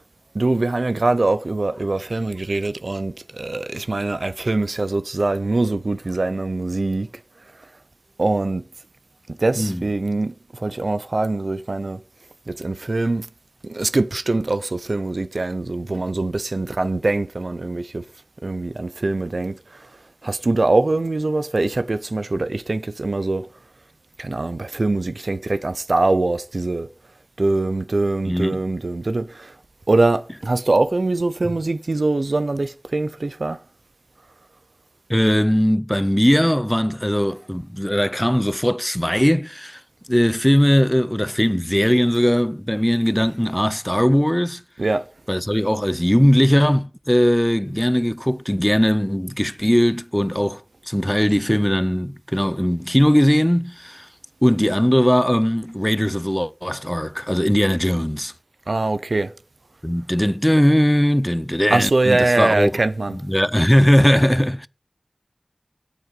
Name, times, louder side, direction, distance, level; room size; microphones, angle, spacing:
voice 1, 0.3-7.1 8.2-8.6 9.3-12.0 12.5-13.3 13.6-18.0 18.4-19.9 20.2-23.5 24.2-26.9 27.4-29.5 29.9-33.6 44.8-45.0 58.7-59.3 61.7-63.2, right 2 dB, 90° right, 0.8 m, -23 dB
voice 2, 28.2-28.6 31.4-31.5 35.1-39.8 40.1-44.6 45.3-54.1 54.4-58.3 59.8-62.8 63.1-64.7, equal, 10° left, 0.6 m, -19 dB
8.7 x 8.3 x 7.9 m
wide cardioid pair, 40°, 0 cm